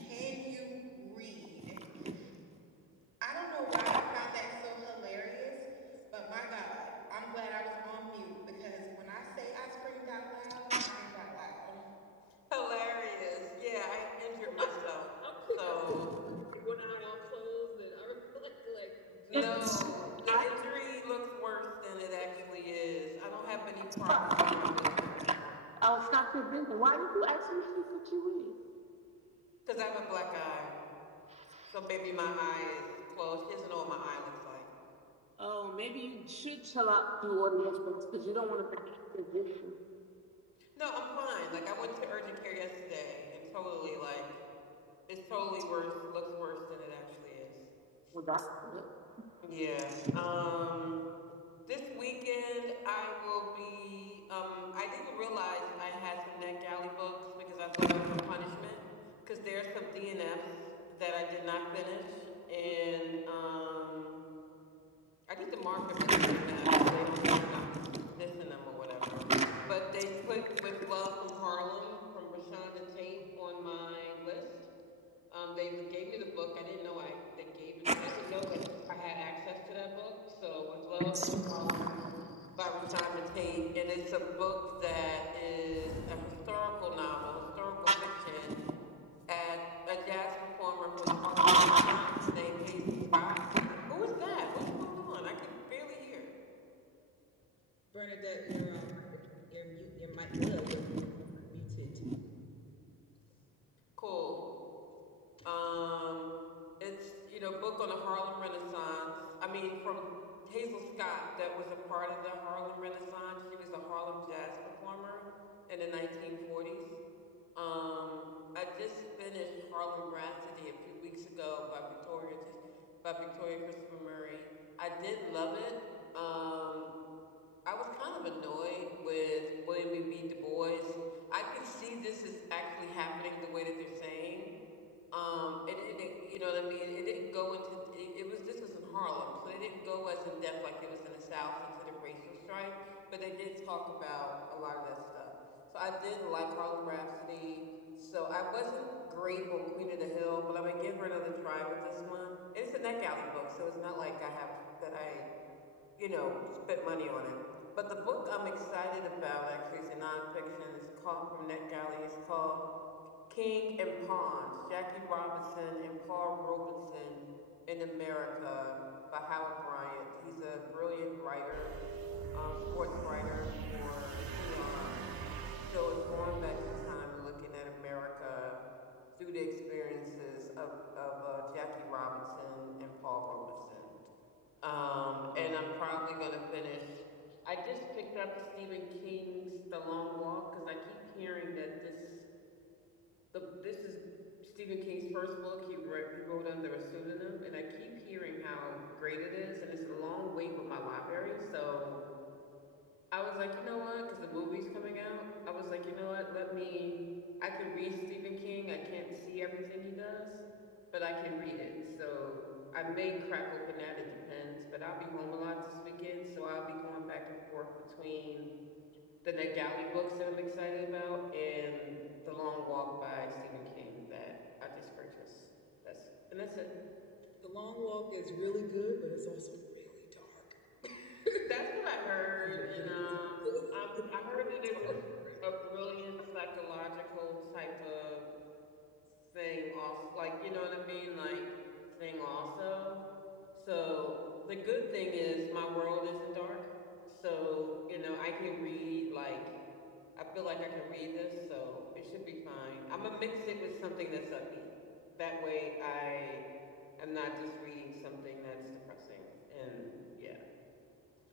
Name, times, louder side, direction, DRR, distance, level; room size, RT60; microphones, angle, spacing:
voice 1, 0.0-2.3 3.2-11.9, right 4 dB, 80° right, 3 dB, 5.3 m, -43 dB
voice 2, 1.6-2.2 3.7-4.0 10.7-10.9 19.3-19.8 20.3-20.4 24.0-25.5 25.8-28.6 31.3-31.7 35.4-38.8 39.1-39.8 48.1-48.8 57.8-58.2 62.6-62.7 65.9-68.1 69.0-69.5 77.8-78.0 78.5-78.7 81.1-82.2 87.9-88.0 88.5-88.7 91.1-92.0 92.8-93.2 93.5-93.6 94.6-94.9 98.5-98.9 100.3-101.1 102.0-102.2, right 2 dB, 15° right, 5 dB, 2.0 m, -32 dB
voice 3, 12.5-15.0 15.6-16.1 19.3-25.2 29.7-30.8 31.7-32.9 33.2-34.6 40.8-44.3 45.1-47.6 49.4-51.0 51.7-58.8 59.3-64.2 65.3-67.7 68.2-69.2 69.7-74.6 75.3-81.9 82.4-87.9 88.3-88.6 89.3-89.6 89.9-93.4 93.9-96.3 104.0-104.4 105.4-106.3 106.8-110.1 110.5-115.2 115.7-116.8 117.6-118.2 118.5-122.5 123.0-124.5 124.8-125.8 126.1-126.9 127.7-131.0 131.3-134.5 135.1-145.3 145.7-147.6 148.0-154.5 154.8-155.3 156.0-156.4 156.7-157.4 157.8-162.6 163.3-167.3 167.7-168.8 169.1-171.7 172.3-175.0 175.7-178.6 179.2-183.4 183.7-183.9 184.6-187.0 187.5-192.2 193.3-194.0 194.4-202.0 203.1-207.0 207.4-210.4 210.9-212.4 212.7-217.7 218.0-218.5 219.2-224.3 224.6-225.5 225.8-226.7 231.5-234.9 235.4-238.3 239.3-241.5 242.0-243.0 243.7-244.2 244.4-246.6 247.1-249.4 250.2-254.7 255.2-256.4 257.0-260.4, left 5 dB, 85° left, 5 dB, 3.5 m, -40 dB
voice 4, 15.2-16.0 16.5-19.7 20.4-20.5 97.9-99.0 99.5-100.8 101.5-102.3 105.4-105.5 227.4-230.4 230.8-231.5 232.4-233.0 233.4-233.6 234.4-234.5 234.8-235.0 235.2-235.4, left 2 dB, 15° left, 5 dB, 4.6 m, -42 dB
sound 1, 83.0-83.7 84.1-88.7 89.1-89.3 89.5-90.0 90.3-90.4 90.5-91.4 92.2-92.3, left 4 dB, 60° left, 3.8 m, -51 dB
sound 2, 171.5-177.0, right 6 dB, 55° right, 2.1 m, -42 dB
22.0 x 18.5 x 9.6 m, 2.8 s
supercardioid pair, 75°, 42 cm